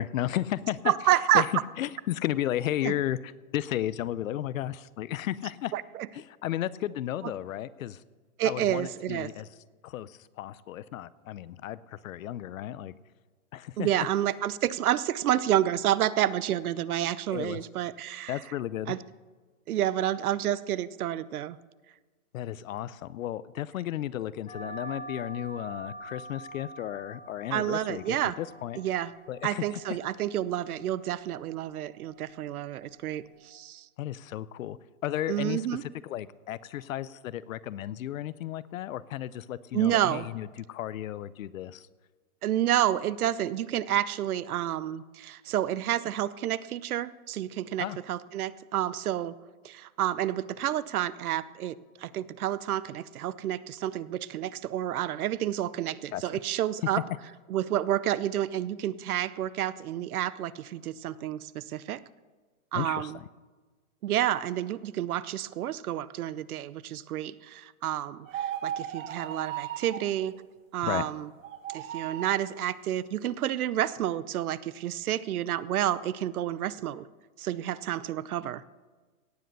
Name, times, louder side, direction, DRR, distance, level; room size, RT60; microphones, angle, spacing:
voice 1, 0.0-0.9 1.3-1.5 1.8-5.7 6.1-8.0 8.4-9.5 9.8-12.9 13.5-13.9 17.3-17.6 18.3-18.9 22.3-28.8 29.3-29.8 34.0-34.8 35.0-35.7 36.0-41.9 47.8-48.0 56.1-56.4 62.7-63.3 70.8-71.0, left 12 dB, 65° left, 18 dB, 0.7 m, -34 dB
voice 2, 0.9-1.4 2.8-3.0 5.7-6.1 8.4-9.3 13.8-18.4 18.9-19.0 19.7-21.6 27.5-28.3 28.8-29.1 29.4-33.9 35.3-35.8 39.7-40.3 42.4-49.4 49.6-57.0 57.5-62.0 62.7-63.2 64.0-70.3 70.7-71.3 71.7-77.0 77.4-78.6, right 12 dB, 75° right, 18 dB, 0.7 m, -29 dB
sound 1, 24.5-33.5, right 2 dB, 15° left, 2.2 m, -47 dB
sound 2, 68.3-70.1 71.4-72.4, right 10 dB, 60° right, 1.2 m, -36 dB
17.5 x 7.7 x 6.7 m, 1.3 s
hypercardioid pair, 155°, 44 cm